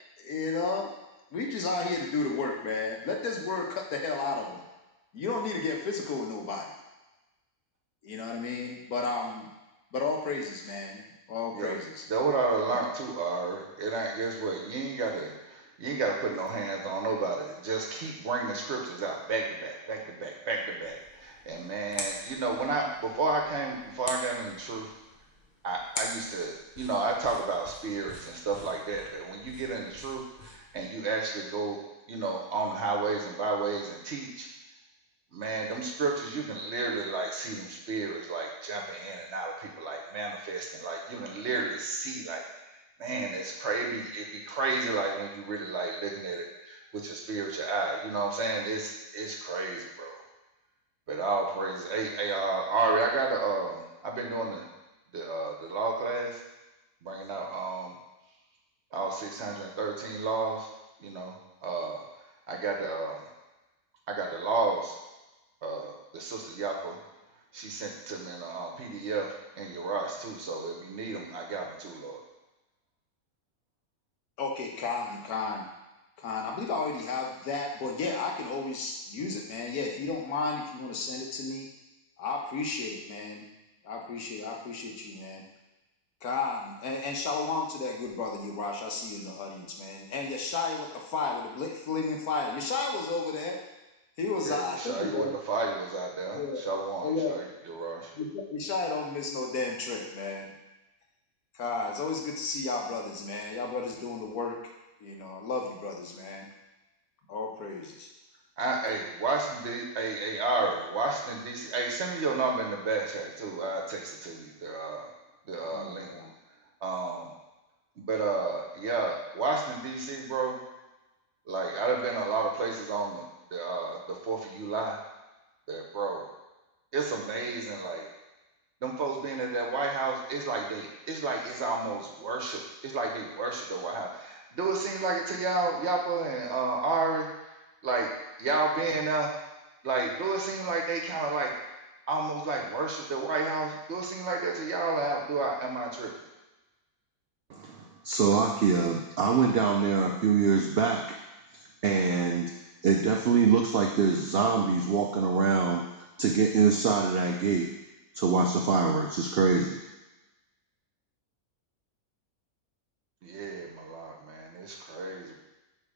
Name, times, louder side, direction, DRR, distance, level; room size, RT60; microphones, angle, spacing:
voice 1, 0.2-0.9 1.3-4.6 5.1-6.7 8.0-9.5 9.9-12.1 74.4-75.7 76.2-81.7 82.2-83.5 83.8-85.4 86.2-93.6 94.2-95.3 96.3-96.6 97.0-97.4 98.1-100.5 101.5-104.7 105.0-106.5 107.3-108.1 115.7-116.3, left 4 dB, 85° left, 1 dB, 1.4 m, -33 dB
voice 2, 12.1-24.9 25.6-31.8 32.1-34.5 35.3-42.4 43.0-50.2 51.1-54.7 55.1-56.4 57.0-57.9 58.9-60.7 61.0-61.3 61.6-62.0 62.5-63.2 64.1-65.0 65.6-67.0 67.5-72.2 94.4-98.1 108.6-115.1 115.5-116.1 116.8-117.3 118.0-120.6 121.5-123.2 123.5-125.0 125.7-126.2 126.9-128.1 128.8-137.5 137.8-138.1 138.4-139.3 139.8-141.5 142.1-146.1 163.2-165.4, right 3 dB, 55° right, 1 dB, 1.0 m, -31 dB
sound 1, 20.8-30.8, left 2 dB, 40° left, 0.7 m, -43 dB
voice 3, 147.5-151.0 151.8-152.5 152.8-155.8 156.2-157.7 158.1-159.8, right 5 dB, 70° right, 2 dB, 0.5 m, -24 dB
6.7 x 3.3 x 4.7 m, 1.0 s
omnidirectional pair, 1.6 m